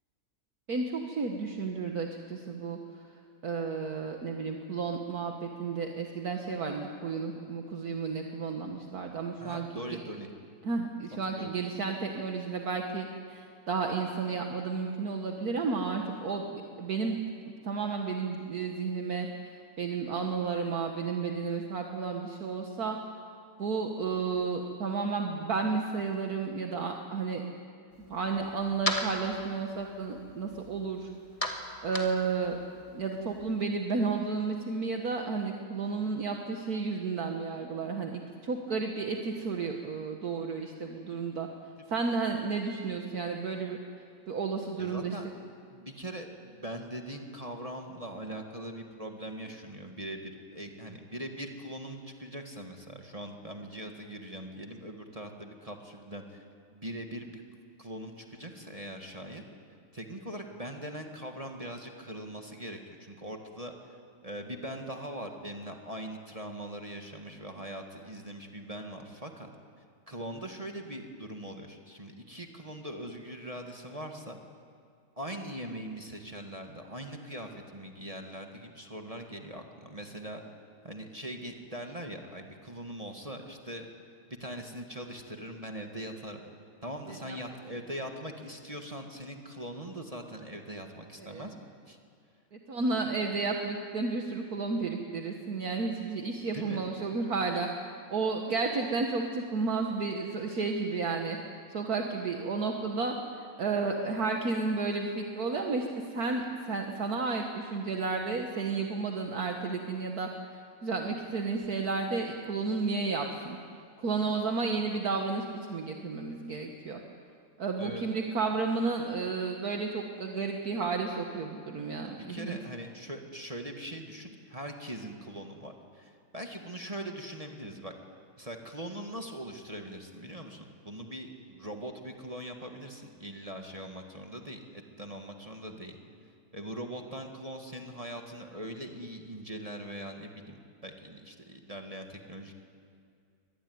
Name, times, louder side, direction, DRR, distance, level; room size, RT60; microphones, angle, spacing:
voice 1, 0.7-2.8 3.4-9.6 10.6-17.2 17.5-23.0 23.6-27.4 28.1-31.1 31.8-32.6 32.9-41.5 41.9-43.8 44.3-45.1 87.1-87.4 91.2-91.5 92.5-97.7 98.1-101.4 101.7-110.3 110.8-113.6 114.0-117.0 117.6-122.6, right 4 dB, 60° right, 3 dB, 1.9 m, -32 dB
voice 2, 9.4-10.3 11.3-11.6 41.1-41.2 44.8-45.3 45.7-56.4 56.7-57.4 57.8-59.4 59.9-64.0 64.2-69.5 70.1-74.4 75.2-80.4 80.8-83.9 84.4-86.4 86.8-91.6 91.9-92.0 96.5-96.9 117.8-118.0 122.0-127.9 128.4-136.0 136.5-142.5, right 1 dB, 20° right, 3 dB, 1.7 m, -41 dB
sound 1, 27.9-33.6, left 1 dB, 20° left, 2.2 m, -39 dB
24.0 x 20.0 x 9.6 m, 2.3 s
omnidirectional pair, 1.8 m